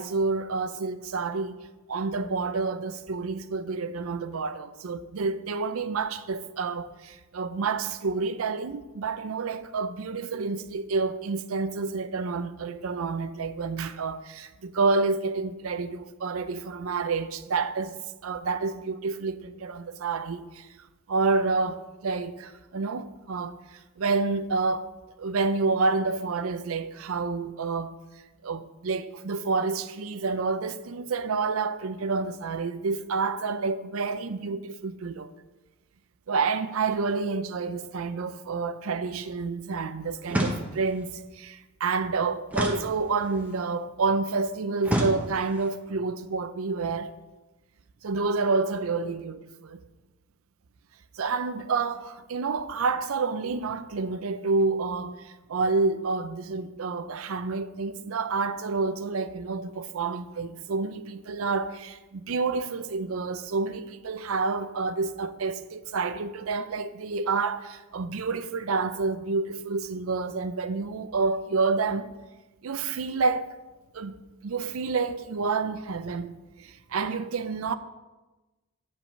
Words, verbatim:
Mysore uh, silk sari, on the border the stories will be written on the border, so there, there won't be much dis- uh, uh, much storytelling, but you know, like a beautiful inst- uh, instances written on written on it, like when uh, the girl is getting ready to uh, ready for marriage, that is uh, that is beautifully printed on the sari. Or uh, like, you know, uh, when uh, when you are in the forest, like how uh, uh, like the forest trees and all these things and all are printed on the saris. These arts are like very beautiful to look. So, and I really enjoy this kind of uh, traditions and this kind of prints. And uh, also on uh, on festivals, the kind of clothes what we wear. So those are also really beautiful. So, and uh, you know, arts are only not limited to uh, all uh, this uh, handmade things. The arts are also like, you know, the performing things. So many people are beautiful singers. So many people have uh, this artistic side into them. Like they are uh, beautiful dancers, beautiful singers, and when you uh, hear them, you feel like uh, you feel like you are in heaven, and you cannot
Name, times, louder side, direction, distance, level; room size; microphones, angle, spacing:
voice 1, 0.0-1.6 1.9-20.7 21.1-28.0 28.4-35.3 36.3-47.1 48.0-49.8 51.1-72.2 72.6-73.6 73.9-74.2 74.4-77.7, right 4 dB, 90° right, 0.5 m, -29 dB
sound 1, 40.3-41.0 42.5-43.5 44.8-45.7, right 1 dB, 5° right, 0.9 m, -29 dB
8.0 x 4.7 x 7.2 m
head